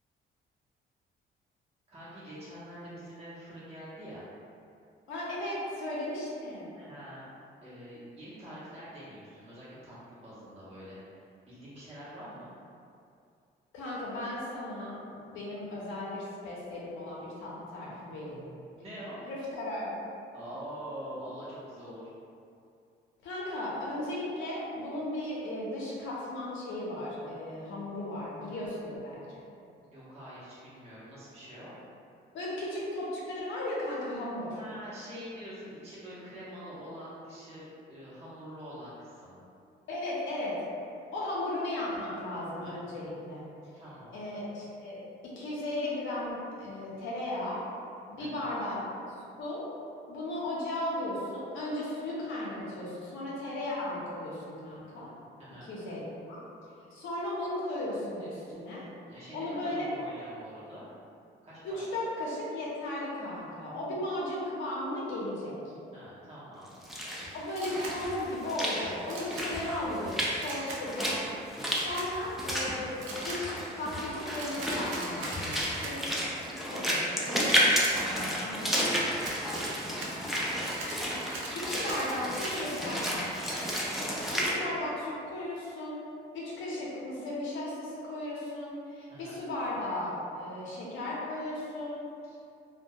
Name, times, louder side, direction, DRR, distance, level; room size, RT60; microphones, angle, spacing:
voice 1, 1.9-4.2 6.7-7.3 7.6-12.5 18.7-19.2 20.3-22.1 29.9-31.7 34.5-39.4 43.8-44.2 48.2-48.5 55.4-55.7 59.0-60.9 61.4-61.8 65.9-66.7 71.5-71.8 78.0-78.5 78.8-79.8 83.9-84.4 89.1-89.4 92.2-92.4, equal, 30° right, -10 dB, 0.8 m, -45 dB
voice 2, 5.1-6.7 13.7-18.5 19.3-19.9 23.2-29.4 32.3-34.6 39.9-40.6 41.1-43.4 44.1-45.0 45.4-47.6 48.1-49.6 50.1-55.1 55.6-56.4 56.9-58.8 59.3-59.9 61.6-65.6 67.3-72.9 73.2-77.3 78.0-78.9 81.5-83.3 84.4-86.0 86.3-92.0, left 1 dB, 75° left, -6 dB, 0.7 m, -36 dB
Walk footsteps / Splash splatter, 66.7-84.5, equal, ahead, 0.4 m, -32 dB
Camera, 67.6-68.0 69.1-69.5 70.4-70.8 71.7-72.1 73.0-73.4 74.3-75.9 77.4-78.1 78.7-82.5, right 3 dB, 80° right, 0.4 m, -41 dB
2.2 x 2.1 x 2.7 m, 2.5 s
cardioid pair, 90°, 20 cm